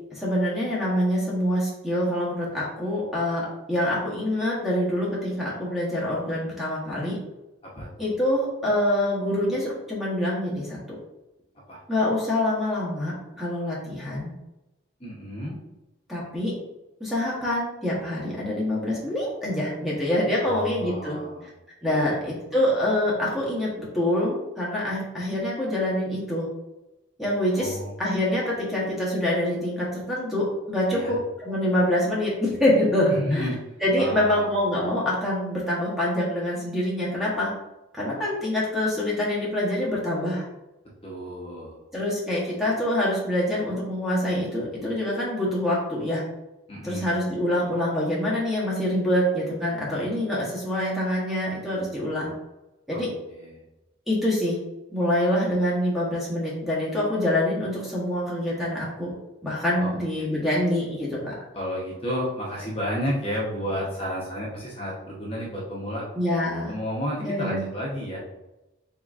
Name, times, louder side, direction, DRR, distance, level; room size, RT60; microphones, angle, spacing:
voice 1, 0.1-7.2 8.0-10.8 11.9-13.1 13.4-14.3 16.1-16.5 17.0-21.5 21.8-26.5 27.2-33.5 33.8-37.5 37.9-40.4 41.9-46.2 46.8-52.3 52.9-53.1 54.1-54.6 54.9-59.1 59.4-61.3 66.2-66.7 67.2-67.6, left 1 dB, ahead, -6 dB, 0.9 m, -25 dB
voice 2, 7.6-8.1 11.7-11.8 15.0-15.6 20.4-21.5 21.8-22.1 27.6-27.9 30.9-31.2 33.2-33.6 34.0-34.5 41.0-41.8 46.7-47.1 52.9-53.0 53.3-53.6 59.8-59.9 60.2-60.3 61.5-66.1 66.7-68.2, equal, 30° left, -4 dB, 0.8 m, -31 dB
3.8 x 3.5 x 2.4 m, 1.0 s
head